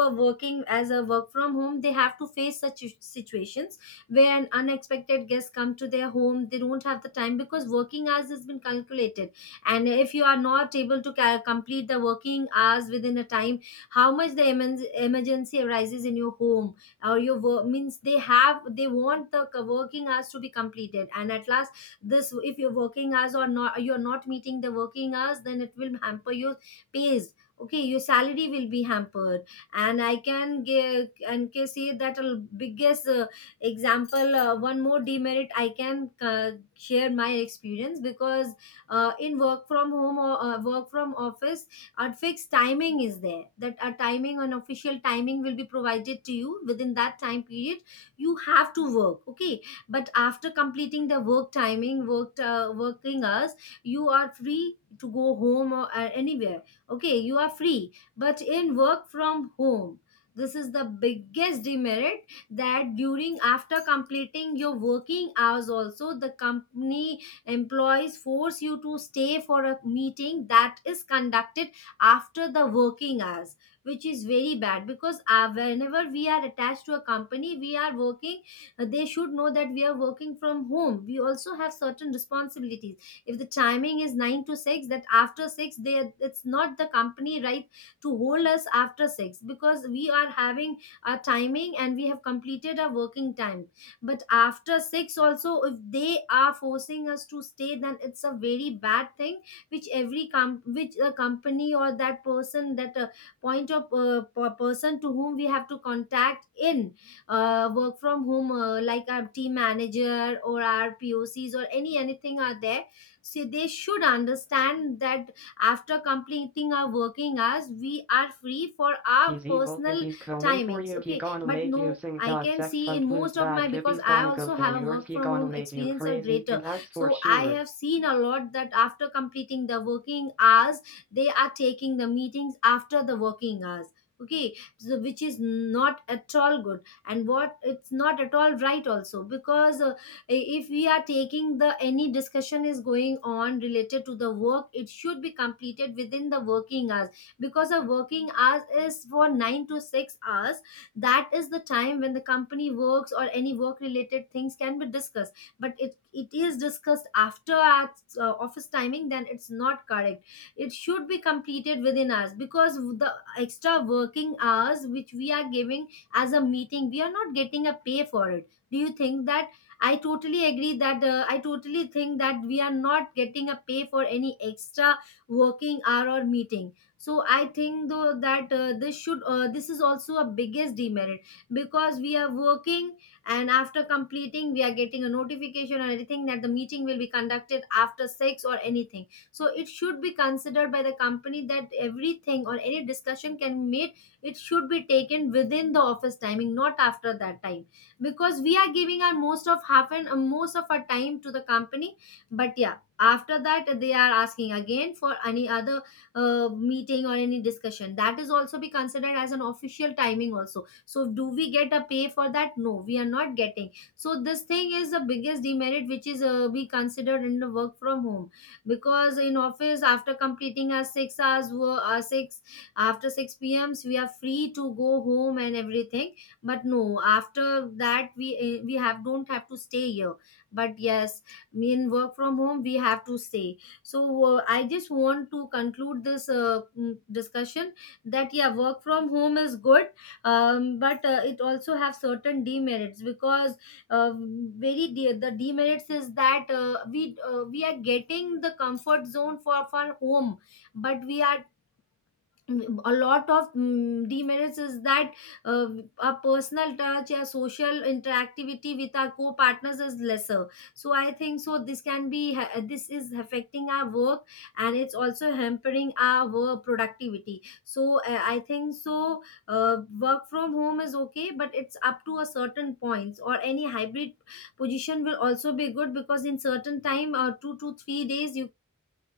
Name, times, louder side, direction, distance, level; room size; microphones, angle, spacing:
voice 1, 0.0-27.3 27.6-54.7 55.0-56.6 56.9-60.0 60.4-73.5 73.9-133.9 134.3-168.4 168.7-169.5 169.8-176.7 177.1-251.4 252.5-278.5, left 6 dB, 70° left, 0.4 m, -27 dB
Speech synthesizer, 119.2-127.6, right 1 dB, 5° right, 0.8 m, -33 dB
5.9 x 2.6 x 2.6 m
head